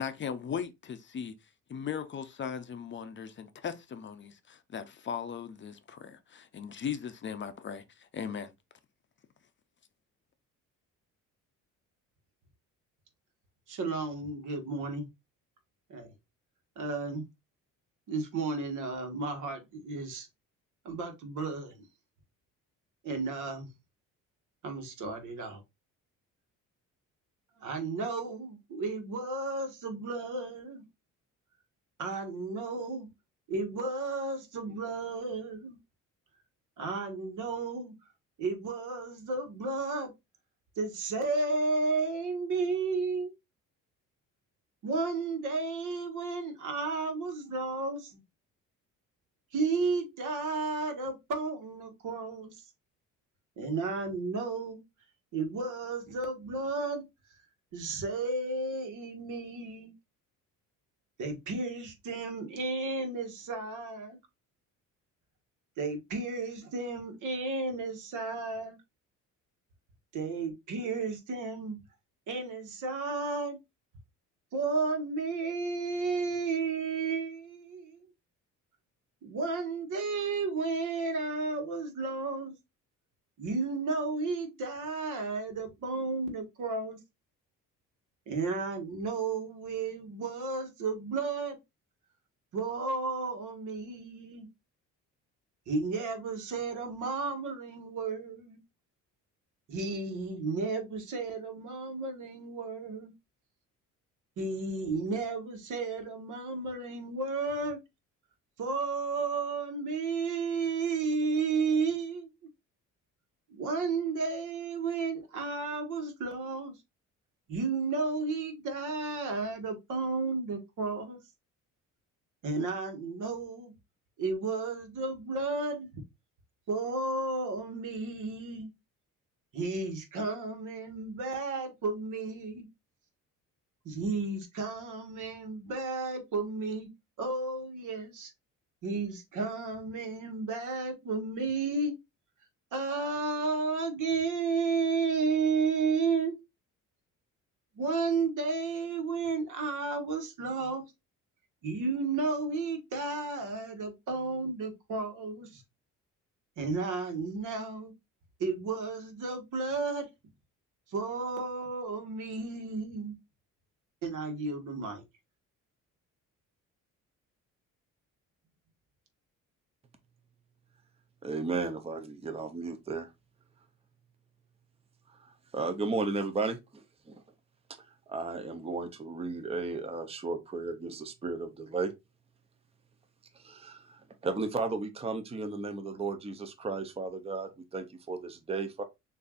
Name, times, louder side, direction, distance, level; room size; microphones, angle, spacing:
voice 1, 0.0-1.3 1.7-8.5, left 7 dB, 35° left, 0.6 m, -38 dB
voice 2, 13.7-15.1 15.9-16.1 16.8-17.2 18.1-20.3 20.8-21.8 23.0-23.7 24.6-25.6 27.6-30.8 32.0-33.1 33.5-35.8 36.8-37.9 38.4-40.1 40.8-43.3 44.8-48.2 49.5-52.5 53.6-54.8 55.3-57.1 57.7-59.9 61.2-64.2 65.8-68.7 70.1-71.8 72.3-73.6 74.5-78.0 79.2-82.5 83.4-87.0 88.3-91.6 92.5-94.5 95.7-98.6 99.7-103.1 104.4-107.8 108.6-112.3 113.5-116.7 117.5-121.2 122.4-123.7 124.2-126.0 126.7-128.7 129.5-132.7 133.8-136.9 137.2-138.3 138.8-142.0 142.7-146.3 147.8-150.8 151.6-155.6 156.6-157.9 158.4-160.1 160.9-163.2 164.0-165.0, right 4 dB, 70° right, 1.5 m, -33 dB
voice 3, 171.2-173.1 175.1-177.2 177.8-181.9 183.3-188.8, right 3 dB, 20° right, 0.6 m, -35 dB
6.6 x 2.6 x 2.4 m
cardioid pair, 105°, 32 cm